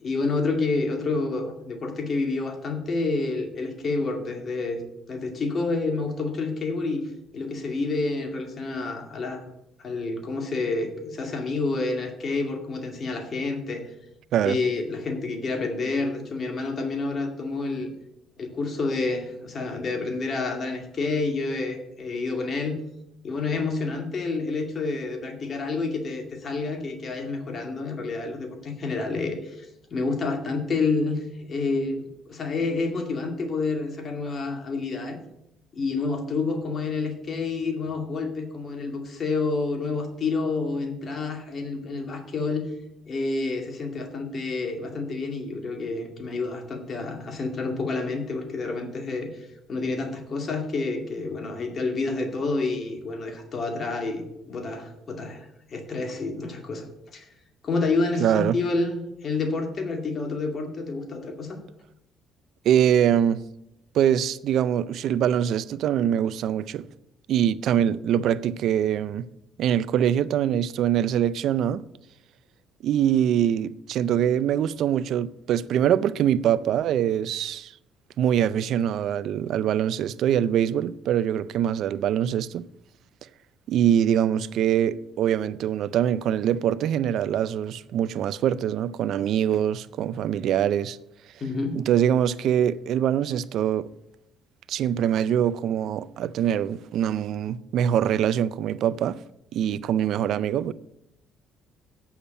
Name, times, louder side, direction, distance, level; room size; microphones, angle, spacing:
voice 1, 0.0-4.8 5.1-7.0 7.3-9.5 9.8-13.8 14.4-17.9 18.4-22.8 23.2-35.2 35.7-42.7 43.1-57.3 57.6-61.6 91.4-91.8, left 3 dB, 45° left, 2.3 m, -29 dB
voice 2, 58.2-58.6 62.6-63.4 63.9-66.9 67.3-69.3 69.6-71.8 72.8-77.7 78.2-82.6 83.7-91.0 91.8-93.9 94.7-99.2 99.5-100.7, right 10 dB, 70° right, 0.5 m, -23 dB
8.6 x 7.2 x 8.2 m
cardioid pair, 90°, 0 cm